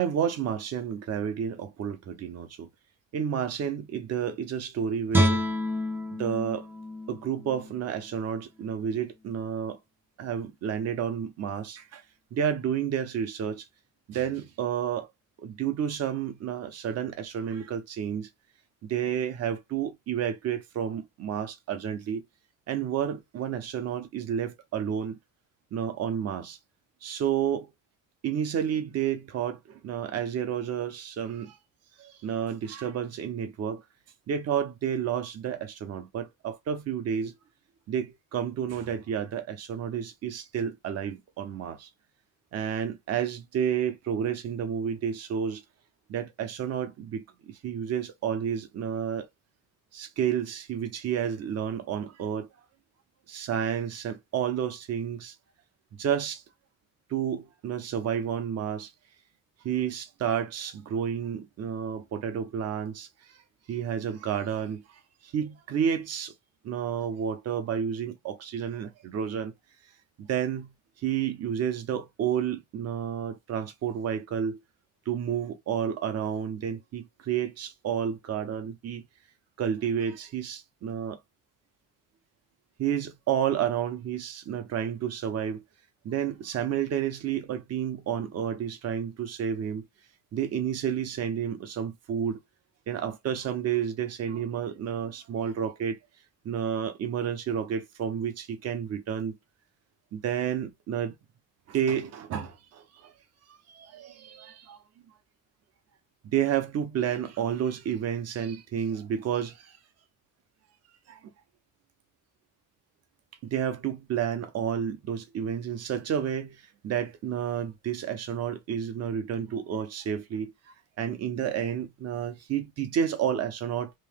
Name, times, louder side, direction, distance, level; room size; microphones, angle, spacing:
voice 1, 0.0-2.7 3.1-5.4 6.1-6.7 7.1-9.8 10.2-12.0 12.3-13.7 14.1-15.1 15.4-18.3 18.8-22.2 22.7-25.2 25.7-26.6 27.0-27.7 28.2-31.6 32.0-33.8 34.3-37.3 37.9-41.9 42.5-45.6 46.1-49.3 49.9-52.5 53.3-55.3 56.0-56.4 57.1-58.9 59.6-63.1 63.7-66.3 66.6-69.5 70.2-70.7 71.0-74.6 75.1-79.0 79.6-81.2 82.8-85.6 86.0-89.8 90.3-92.4 92.9-96.0 96.4-99.4 100.1-101.1 101.7-103.1 103.5-104.8 106.2-109.8 111.1-111.2 113.4-123.9, right 8 dB, 50° right, 0.8 m, -30 dB
Guitar, 5.1-8.3 8.7-8.8, equal, 5° right, 0.4 m, -29 dB
3.1 x 2.7 x 3.5 m
cardioid pair, 145°, 33 cm